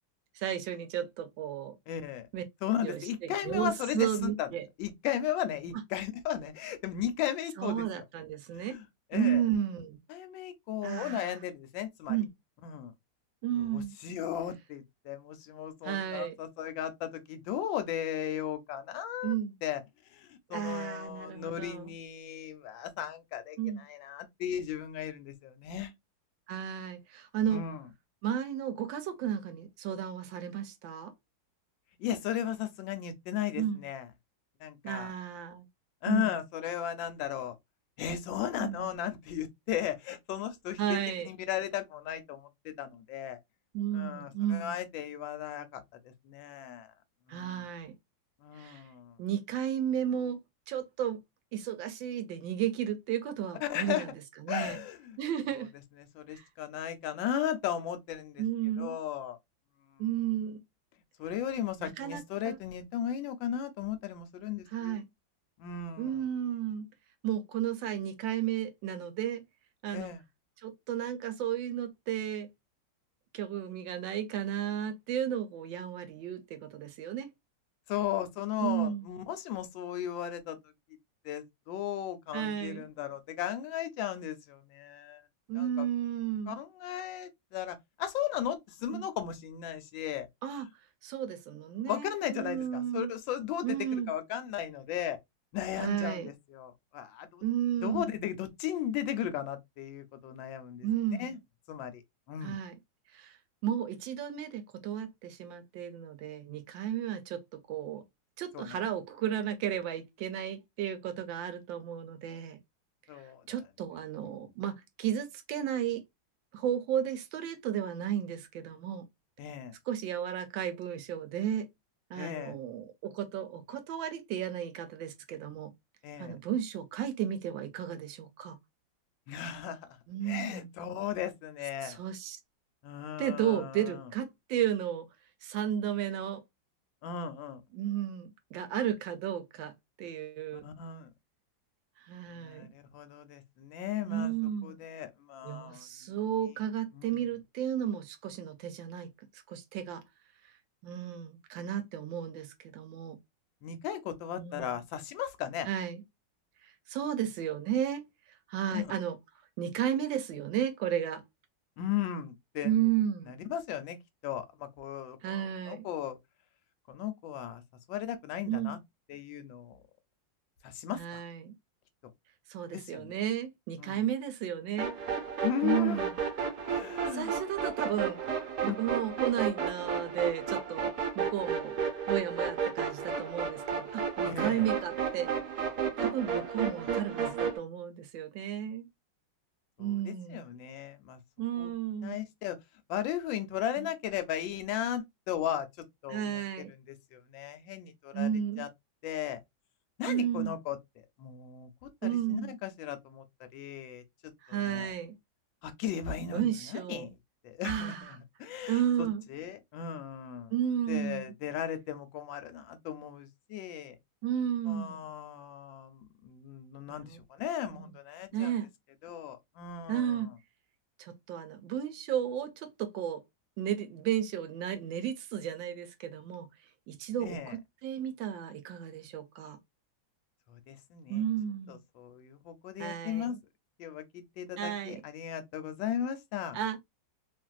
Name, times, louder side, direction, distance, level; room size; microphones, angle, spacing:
voice 1, 0.3-1.7 2.3-2.4 2.8-4.6 7.6-8.8 9.1-10.0 10.8-11.4 12.1-12.3 13.4-13.9 15.8-16.3 19.2-19.5 20.5-21.9 23.6-23.8 26.5-27.6 28.2-31.1 33.6-33.8 34.8-35.7 36.1-36.3 38.6-38.9 40.8-41.3 43.7-44.8 47.3-48.0 48.6-48.8 49.2-50.4 50.7-51.2 51.5-54.1 54.4-54.8 55.2-55.7 56.3-56.4 58.4-59.0 60.0-60.6 61.8-62.6 64.7-65.0 66.0-66.9 67.2-69.4 69.8-70.1 70.6-72.5 73.3-77.3 78.6-79.1 82.3-82.9 85.5-86.6 88.9-89.1 90.4-90.7 91.0-93.1 93.6-94.1 95.8-96.3 97.4-98.2 100.8-101.3 102.4-102.7 103.1-103.4 103.6-107.4 107.7-108.0 108.4-112.6 113.5-116.0 116.5-119.0 119.9-121.7 122.1-125.7 126.2-128.6 130.1-130.7 131.8-132.4 133.2-135.0 135.4-136.4 137.7-139.7 140.0-140.6 142.0-142.7 144.0-144.8 145.4-149.1 149.3-150.0 150.8-153.2 154.3-154.8 155.7-156.0 156.6-158.0 158.5-159.2 159.6-161.2 162.6-163.4 165.2-165.9 168.5-168.8 170.9-171.5 172.5-174.9 175.6-176.1 177.1-178.2 178.6-181.8 182.1-185.3 186.0-188.9 189.8-190.5 191.4-192.2 193.8-193.9 196.1-196.7 198.1-198.7 200.1-200.5 202.0-202.6 204.4-205.2 206.3-207.1 207.6-208.2 208.7-209.2 210.5-211.3 214.2-215.1 216.9-217.2 217.7-217.9 218.3-218.7 219.9-220.3 221.0-223.2 223.6-226.5 226.9-229.6 231.1-231.8 232.8-233.4 234.6-235.0 236.5-236.9, right 10 dB, 80° right, 1.3 m, -33 dB
voice 2, 1.9-2.3 2.6-4.5 4.8-8.0 8.5-8.9 9.1-9.4 10.1-12.2 12.6-12.9 13.6-19.3 19.6-19.8 20.1-25.9 27.5-27.9 32.0-34.1 34.6-35.1 36.0-37.6 38.0-41.0 41.3-43.4 43.9-46.9 47.3-47.7 48.4-49.2 53.6-54.1 54.5-55.2 56.1-58.4 58.8-59.4 59.9-60.0 61.2-65.0 65.6-66.2 69.9-70.2 77.9-80.6 81.2-85.2 85.6-85.9 86.5-90.3 91.9-95.2 95.5-97.4 97.8-100.9 101.2-101.4 101.7-102.0 102.3-102.6 108.5-108.8 113.1-113.5 119.4-119.7 122.1-122.6 126.0-126.4 129.3-130.0 130.2-132.0 132.8-134.1 137.0-137.6 140.5-141.1 142.3-144.3 144.6-146.2 146.9-147.2 153.6-155.7 158.7-159.0 161.8-162.9 163.3-164.0 164.2-166.2 166.9-167.6 167.9-168.8 169.1-169.8 170.6-171.2 172.7-173.1 173.8-174.0 175.4-176.0 176.6-177.3 178.7-178.8 184.2-184.7 189.8-191.2 191.6-191.7 192.0-192.6 192.9-195.7 196.0-196.4 196.7-198.3 198.6-198.7 199.0-199.4 200.0-200.8 201.2-201.7 202.0-204.0 204.5-204.9 205.6-207.1 207.4-210.5 210.9-213.9 214.7-218.5 219.0-220.3 227.2-227.6 230.5-231.2 231.7-233.4 233.8-236.6, left 10 dB, 80° left, 1.3 m, -36 dB
sound 1, 174.8-187.6, right 7 dB, 55° right, 1.3 m, -33 dB
3.1 x 2.5 x 2.2 m
omnidirectional pair, 2.1 m